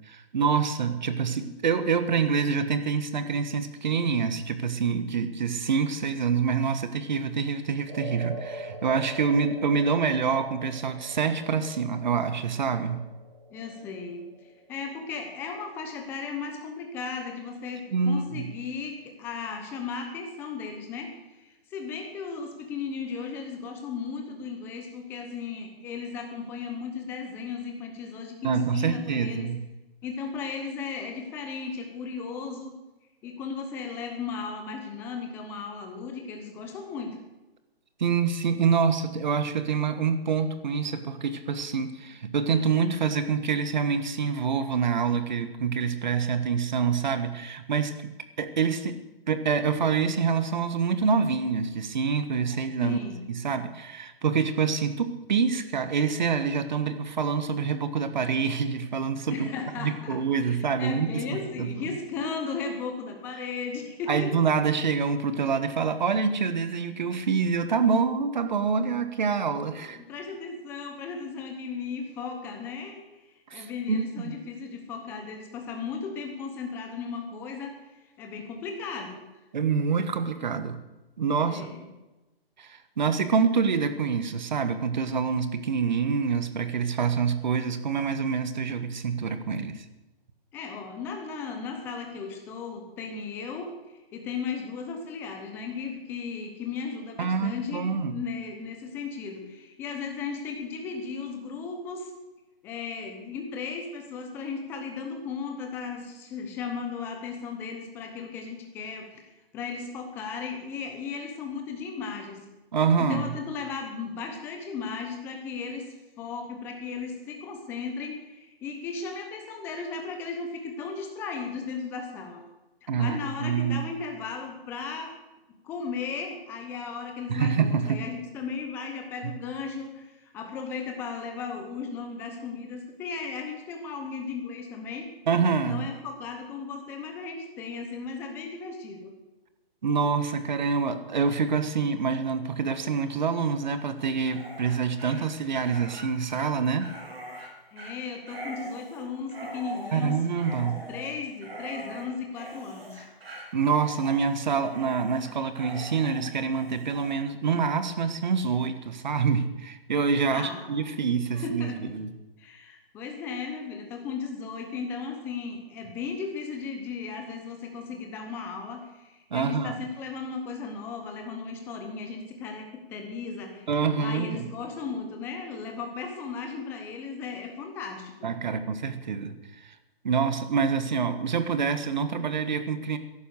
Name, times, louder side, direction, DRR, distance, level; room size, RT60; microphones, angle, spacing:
voice 1, 0.1-13.0 17.9-18.5 28.4-29.6 38.0-48.1 48.4-49.0 49.3-53.0 53.3-59.5 59.8-61.7 64.1-70.0 73.5-74.4 79.5-80.8 81.2-81.7 82.6-89.8 97.2-98.1 112.7-113.3 122.9-123.8 127.3-128.0 135.3-135.8 139.8-146.9 149.9-150.8 153.5-162.1 169.3-169.7 173.7-174.5 178.2-179.4 179.6-179.7 180.0-183.0, right 6 dB, 45° right, 10 dB, 1.3 m, -26 dB
sound 1, 7.9-16.2, right 1 dB, 30° right, 3.2 m, -44 dB
voice 2, 13.5-14.3 14.7-29.5 30.0-32.7 33.2-37.2 52.5-53.2 59.3-64.5 69.7-73.0 73.5-79.2 81.5-81.9 90.5-93.7 94.1-102.1 102.6-112.5 113.0-122.4 123.0-125.1 125.6-135.1 135.7-139.1 147.7-150.2 150.6-153.1 160.3-161.0 161.4-161.9 162.4-173.7 174.0-178.3, left 5 dB, 5° left, 3 dB, 0.9 m, -36 dB
Dog, 144.1-157.2, right 1 dB, 75° right, 4.6 m, -42 dB
14.5 x 11.5 x 6.5 m, 1.1 s
hypercardioid pair, 165°, 31 cm